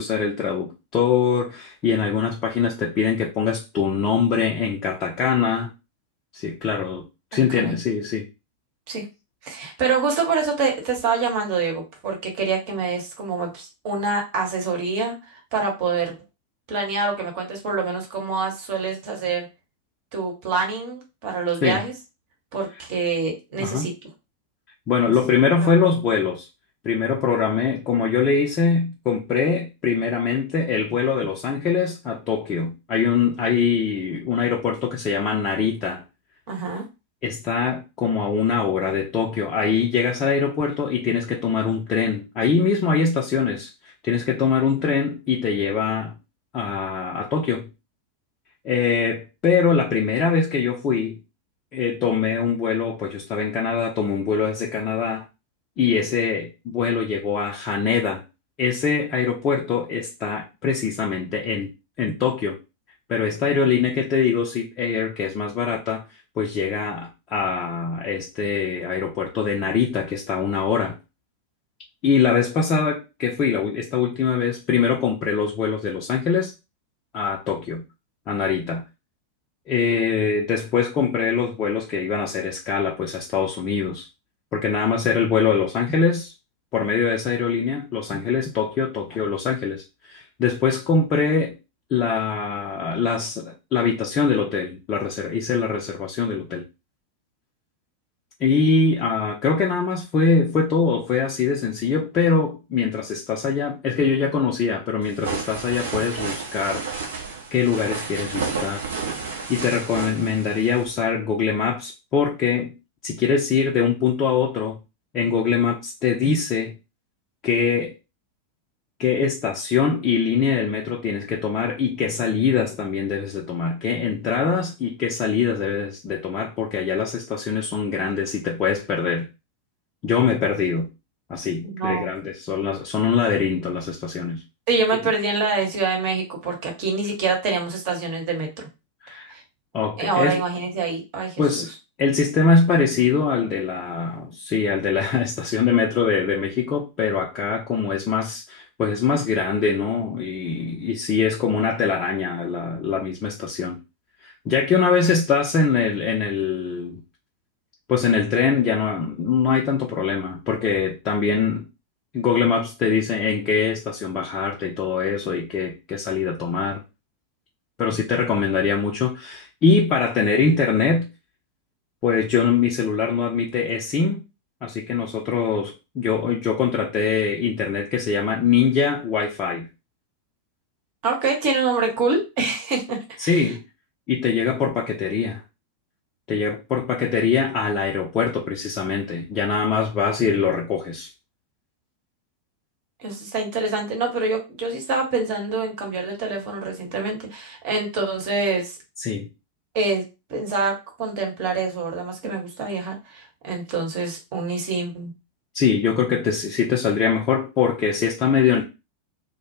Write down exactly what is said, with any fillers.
usar el traductor y en algunas páginas te piden que pongas tu nombre en katakana. Sí, claro. Sí Ok. entiendes, sí, sí. Sí. Pero justo por eso te, te estaba llamando, Diego, porque quería que me des como pues, una asesoría para poder planear o que me cuentes por lo menos cómo has- sueles hacer tu planning para los Sí, viajes, porque ajá. necesito. Bueno, lo primero fue los vuelos. Primero programé, como yo le hice, compré primeramente el vuelo de Los Ángeles a Tokio. Hay un, hay un aeropuerto que se llama Narita. Ajá. Está como a una hora de Tokio. Ahí llegas al aeropuerto y tienes que tomar un tren. Ahí mismo hay estaciones. Tienes que tomar un tren y te lleva a, a Tokio. Eh, pero la primera vez que yo fui, eh, tomé un vuelo, pues yo estaba en Canadá, tomé un vuelo desde Canadá y ese vuelo llegó a Haneda. Ese aeropuerto está precisamente en, en Tokio, pero esta aerolínea que te digo, Zip Air, que es más barata, pues llega a este aeropuerto de Narita, que está a una hora. Y la vez pasada que fui, la ul- esta última vez, primero compré los vuelos de Los Ángeles a Tokio, a Narita. Eh, después compré los vuelos que iban a hacer escala, pues a Estados Unidos, porque nada más era el vuelo de Los Ángeles, por medio de esa aerolínea, Los Ángeles, Tokio, Tokio, Los Ángeles. Después compré la, las, la habitación del hotel, la reser- hice la reservación del hotel. Y ah, creo que nada más fue, fue todo, fue así de sencillo, pero mientras estás allá, es que yo ya conocía, pero mientras estás allá puedes buscar qué lugares quieres visitar. Y te recomendaría usar Google Maps porque si quieres ir de un punto a otro, en Google Maps te dice qué, qué estación y línea del metro tienes que tomar y qué salidas también debes de tomar, qué entradas y qué salidas debes de tomar porque allá las estaciones son grandes y te puedes perder. Yo me he perdido así, de No. grandes, son, las- son un laberinto las estaciones. Sí, yo me perdí en la de Ciudad de México porque aquí ni siquiera tenemos estaciones de metro. Ok, Ahora es, imagínense ahí. Ay, pues Jesús. el sistema es parecido al de la, sí, al de la estación de metro de, de México, pero acá como es más, pues es más grande, ¿no? Y, y sí es como una telaraña la, la misma estación. Ya que una vez estás en el, en el, pues en el tren ya no, no hay tanto problema, porque también Google Maps te dice en qué estación bajarte y todo eso y qué, qué salida tomar. Pero sí te recomendaría mucho. Y para tener internet. Pues yo mi celular no admite eSIM, así que nosotros, yo, yo contraté internet que se llama Ninja Wi-Fi. Ok, tiene un nombre cool. Sí, y te llega por paquetería. Te llega por paquetería al aeropuerto precisamente. Ya nada más vas y lo recoges. Eso está interesante. No, pero yo, yo sí estaba pensando en cambiar de teléfono recientemente. Entonces, Sí, eh, pensaba contemplar eso, ¿verdad? Más que me gusta viajar. Entonces, un eSIM. sí, yo creo que te, sí sí te saldría mejor porque sí está medio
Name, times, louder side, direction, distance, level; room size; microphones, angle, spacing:
voice 1, 0.0-5.7 6.3-7.1 7.3-8.3 21.6-21.8 23.6-23.9 24.9-26.5 26.8-36.0 37.2-43.7 44.0-46.1 46.5-47.7 48.6-51.2 51.7-55.3 55.8-58.2 58.6-61.7 62.0-62.6 63.1-66.0 66.4-71.0 72.0-76.5 77.1-77.8 78.3-78.8 79.7-84.1 84.5-86.3 86.7-91.6 91.9-96.6 98.4-106.8 107.5-108.8 109.5-112.7 113.0-114.8 115.1-116.8 117.4-117.9 119.0-129.3 130.0-130.9 131.3-134.4 139.0-139.3 139.7-140.4 141.4-141.7 142.0-153.8 154.2-157.0 157.9-161.7 162.1-166.8 167.8-171.1 172.0-174.2 174.6-179.7 183.2-183.6 184.1-185.4 186.3-191.1 199.0-199.3 205.5-208.6, left 6 dB, 35° left, 0.4 m, -23 dB
voice 2, 9.4-16.1 16.7-19.5 20.1-21.9 22.5-23.9 25.1-25.2 25.6-25.7 36.5-36.8 131.6-132.1 134.7-138.7 139.3-139.4 140.0-141.6 181.0-183.4 193.0-198.8 199.7-200.0 200.3-205.1, right 4 dB, 45° right, 0.9 m, -25 dB
sound 1, 105.0-110.9, right 5 dB, 65° right, 0.6 m, -31 dB
2.1 x 2.0 x 3.0 m
figure-of-eight pair, 90°, 0 cm